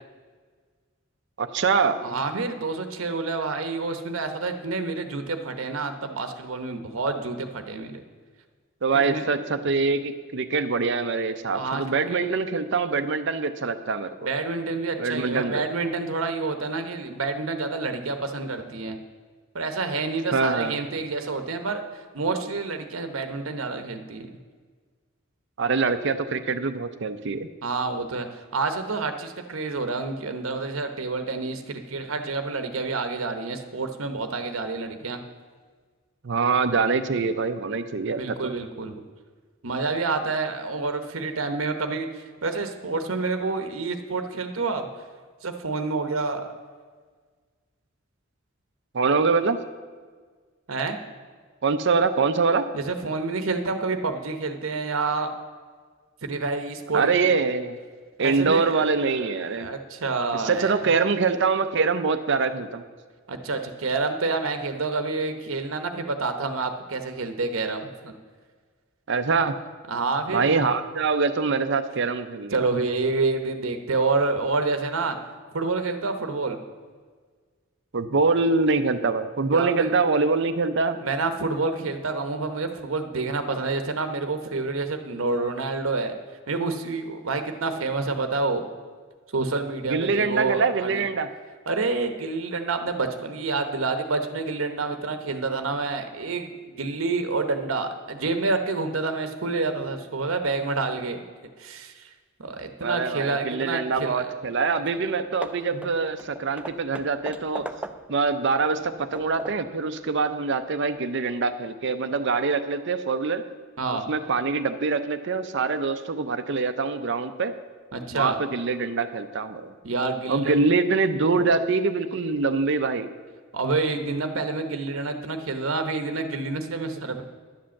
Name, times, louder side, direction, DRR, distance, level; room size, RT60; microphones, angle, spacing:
voice 1, 1.4-2.0 8.8-14.3 15.0-15.7 20.3-20.8 25.6-27.5 36.2-38.5 48.9-49.6 51.6-52.7 56.9-57.8 58.2-59.7 60.3-62.8 69.1-69.6 70.3-72.7 77.9-81.0 89.9-91.3 102.8-107.7 108.1-113.4 114.1-117.5 118.1-119.7 120.3-123.1, right 4 dB, 60° right, 10 dB, 0.6 m, -24 dB
voice 2, 2.0-8.0 9.0-9.3 11.5-12.3 14.2-19.0 19.5-21.8 22.1-24.4 27.6-35.2 38.2-39.1 39.6-44.9 45.4-46.5 50.7-51.0 52.7-55.3 56.2-57.4 58.2-58.8 59.4-60.7 63.3-68.1 69.9-70.6 72.5-75.2 75.5-76.6 79.5-79.9 81.0-86.1 86.5-88.7 89.3-91.0 91.7-101.2 101.6-102.1 102.4-104.3 105.7-105.9 113.8-114.1 117.9-118.4 119.8-120.7 121.3-121.4 123.5-127.2, right 3 dB, 80° right, 7 dB, 1.0 m, -28 dB
Hammer / Wood, 104.5-104.6 104.8-105.1 105.4-108.3 108.7-109.8, right 1 dB, 5° right, 0.4 m, -39 dB
11.0 x 7.7 x 7.1 m, 1.6 s
head